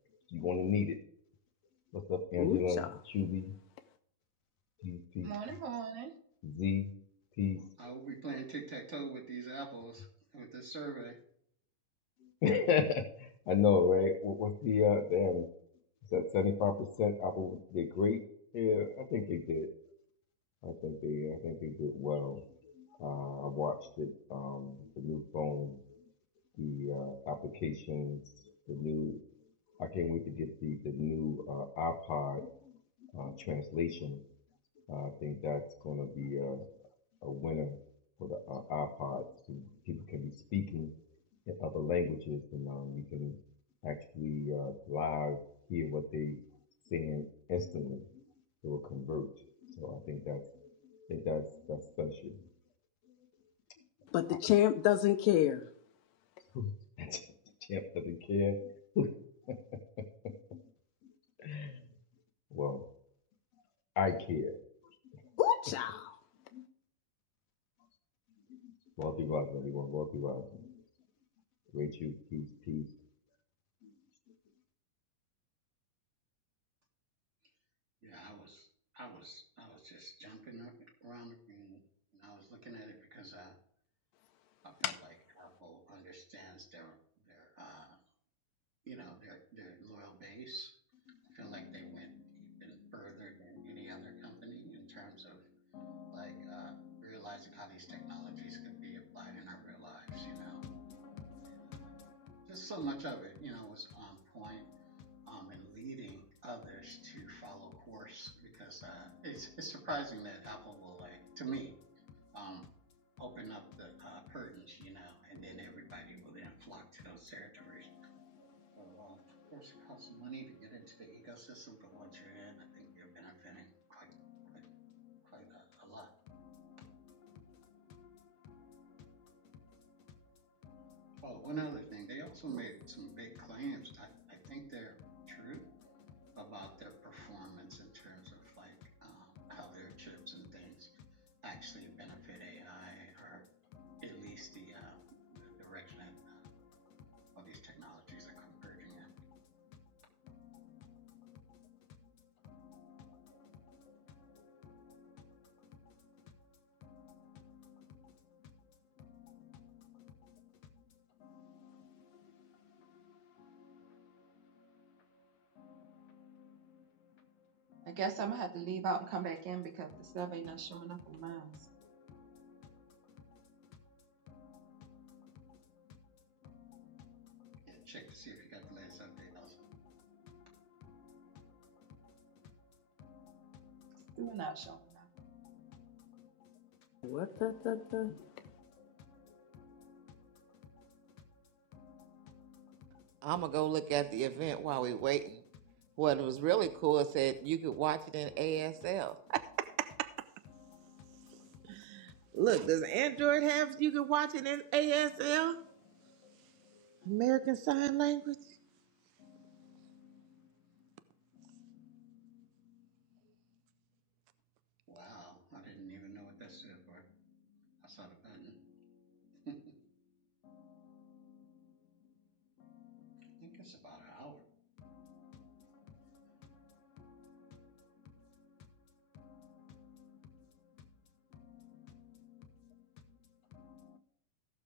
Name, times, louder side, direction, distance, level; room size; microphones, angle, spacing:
voice 1, 0.3-1.0 1.9-3.5 4.8-5.6 6.4-6.9 7.4-7.6 12.4-15.5 16.1-18.2 18.5-19.7 20.6-26.0 26.6-28.2 28.7-29.2 29.8-32.7 33.1-34.2 34.9-36.6 37.2-37.8 38.2-40.9 41.5-43.3 43.8-45.4 45.7-46.4 46.9-48.2 48.6-49.3 49.6-50.4 51.1-52.4 56.5-56.7 57.0-57.2 57.7-58.7 59.0-59.1 59.5-59.6 60.2-60.6 61.4-61.8 62.5-62.8 64.0-64.6 66.5-66.6 68.5-68.7 69.0-70.7 71.7-72.9 73.8-73.9 91.4-92.9 93.6-94.7 95.7-97.0 97.9-99.4 100.1-102.5 105.0-105.3 111.1-111.4 117.9-118.6 118.8-120.2 122.0-123.0 124.1-124.8 126.5-127.3 127.9-128.2 128.4-129.1 130.6-131.2 135.3-135.5 136.2-136.4 137.3-137.7 139.4-139.5 143.7-144.0 145.4-145.6 146.2-146.4 148.1-149.4 150.4-151.0 151.3-151.4 152.4-155.4 156.8-158.1 159.1-159.7 160.0-160.1 161.2-161.9 163.4-164.0 165.6-166.6 167.7-168.0 170.0-170.1 171.7-172.8 173.2-173.3 174.3-175.6 176.6-177.2 177.4-177.6 178.8-179.2 179.6-179.7 180.3-180.4 180.9-181.4 183.0-184.1 185.2-185.9 186.2-186.3 187.5-188.0 188.2-190.1 191.7-193.0 200.5-201.8 206.1-206.2 207.0-207.2 209.2-209.3 209.6-210.2 218.5-218.7 220.4-221.5 222.6-223.2 224.8-225.4 225.7-225.8 226.1-226.5 227.0-227.7 229.2-230.2 231.5-231.9 232.4-232.5 233.5-234.0, left 6 dB, 65° left, 1.7 m, -38 dB
voice 2, 2.4-2.9 54.1-55.7 65.4-66.2 84.8-84.9 187.0-188.2, left 13 dB, 90° left, 2.3 m, -29 dB
voice 3, 5.2-6.1 167.9-171.6 184.2-185.1, right 6 dB, 65° right, 2.4 m, -39 dB
voice 4, 7.8-10.1 10.3-11.2 78.0-78.7 78.9-81.8 82.1-83.5 84.6-86.9 87.2-88.0 88.8-90.8 91.3-92.1 92.6-95.4 96.1-96.7 97.0-100.6 101.4-101.7 102.5-104.6 105.2-111.7 112.3-112.6 113.2-117.9 118.8-119.2 119.5-124.1 124.5-124.6 125.3-126.1 131.2-134.9 135.3-135.7 136.4-138.7 139.0-140.9 141.4-143.4 144.0-145.0 145.3-146.5 147.4-149.1 177.7-179.5 214.9-217.0 217.8-218.5 219.4-219.7 223.4-224.4, right 3 dB, 35° right, 1.3 m, -48 dB
voice 5, 193.2-195.4 196.0-200.1 201.7-205.6 207.1-208.6, right 13 dB, 80° right, 2.0 m, -32 dB
17.0 x 6.7 x 3.5 m
omnidirectional pair, 3.9 m